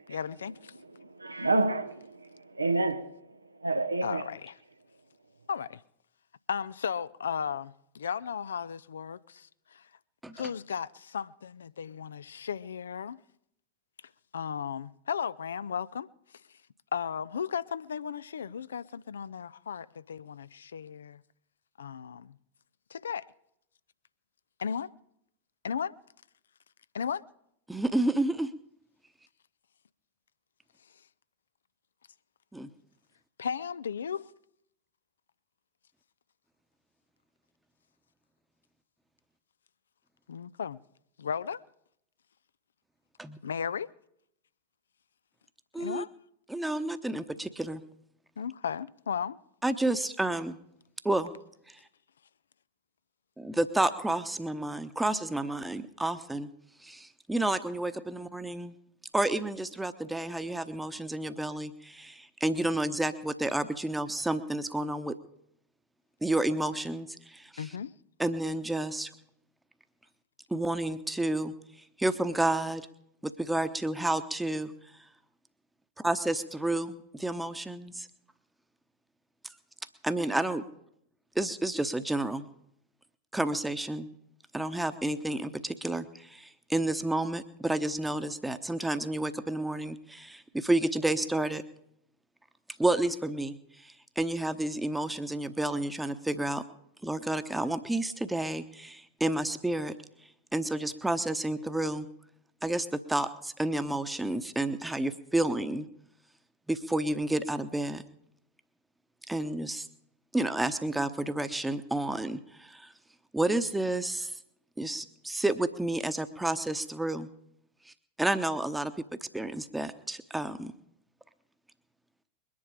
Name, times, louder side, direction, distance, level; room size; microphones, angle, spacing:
voice 1, 0.1-0.7 4.0-4.5 5.5-5.8 6.5-9.9 10.3-13.2 14.3-16.1 16.9-21.2 21.8-22.4 22.9-23.3 24.6-24.9 25.6-25.9 26.9-27.2 33.4-34.3 40.3-40.8 41.2-41.6 43.4-43.9 45.8-46.1 48.4-49.4 67.6-67.9, left 7 dB, 70° left, 0.4 m, -35 dB
voice 2, 0.7-4.3, right 2 dB, 80° right, 0.8 m, -30 dB
voice 3, 27.7-28.5 32.5-32.7 43.2-43.4 45.7-46.0 46.5-47.8 49.6-50.6 51.0-51.3 51.7-51.8 53.4-56.5 56.8-58.7 59.1-65.2 66.2-67.6 68.2-69.1 70.5-71.5 72.0-72.9 73.2-74.7 76.0-78.1 80.0-80.6 81.3-82.5 83.3-84.1 84.5-91.6 92.8-96.6 97.0-100.0 100.5-102.1 102.6-105.9 106.7-108.0 109.3-109.9 110.3-112.9 113.3-114.3 114.8-117.3 117.9-118.0 118.2-118.9 119.3-120.7, right 1 dB, 5° right, 1.0 m, -30 dB
21.5 x 10.5 x 5.0 m
figure-of-eight pair, 90°, 0 cm